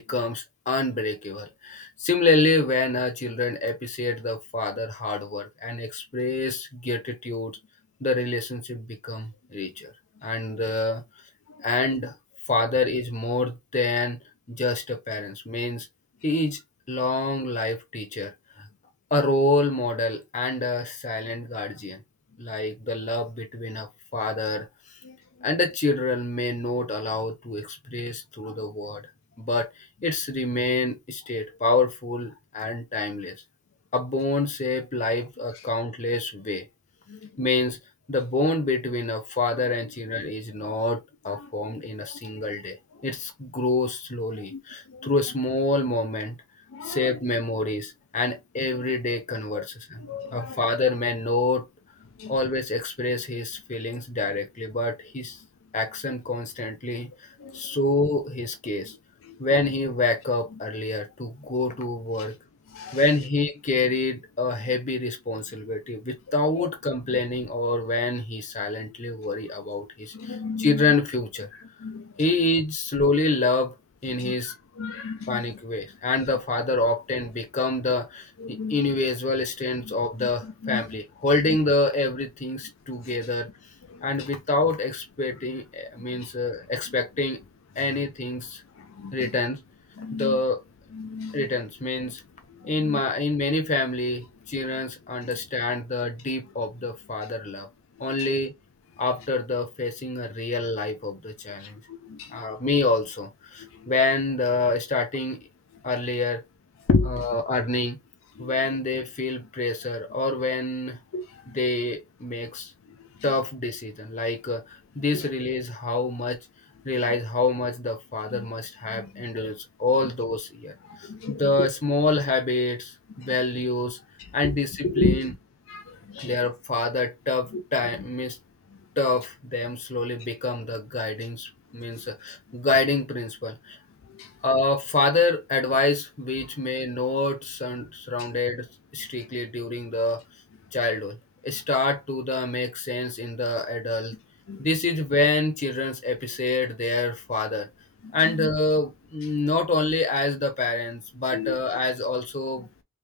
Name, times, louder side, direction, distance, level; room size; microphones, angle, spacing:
voice 1, 0.0-7.6 8.0-9.9 10.2-11.0 11.6-12.1 12.5-14.2 14.5-15.9 16.2-16.6 16.9-18.3 19.1-22.0 22.4-24.7 25.4-29.0 29.4-29.7 30.0-33.3 33.9-36.7 37.4-37.8 38.1-42.8 43.0-46.4 46.8-50.0 50.3-51.7 52.3-55.4 55.7-57.1 57.5-58.9 59.4-62.3 62.9-71.5 72.2-73.7 74.0-74.5 75.3-83.5 84.0-87.4 87.8-88.6 89.1-89.6 90.1-90.6 91.3-92.2 92.6-97.7 98.0-98.5 99.0-101.8 102.3-105.4 105.8-106.4 107.1-108.0 108.4-111.0 111.5-112.7 113.2-116.4 116.8-120.7 121.0-124.0 124.3-125.3 126.2-128.4 129.0-133.8 134.4-138.7 138.9-140.2 140.7-141.2 141.4-144.1 144.6-147.7 148.1-152.7, left 3 dB, 35° left, 0.8 m, -26 dB
voice 2, 46.7-47.1 49.5-49.6 50.0-50.6 52.2-52.3 57.4-57.6 59.3-59.4 62.7-63.0 66.6-66.7 70.1-70.8 71.8-72.2 74.2-74.3 74.8-75.4 78.4-78.8 80.2-80.3 80.6-80.8 83.9-84.3 86.2-86.3 88.8-89.3 90.0-90.4 90.9-91.5 92.6-93.0 101.6-102.4 103.6-103.8 106.9-107.3 108.4-108.5 111.1-111.6 115.1-115.3 118.3-118.5 118.9-119.5 120.8-121.7 123.2-123.3 124.4-124.6 124.8-125.2 125.7-126.3 127.5-127.6 131.9-132.0 134.1-134.3 138.2-138.3 144.5-144.7 148.2-148.5 151.3-151.6, left 3 dB, 70° left, 0.5 m, -31 dB
3.5 x 2.7 x 3.2 m
head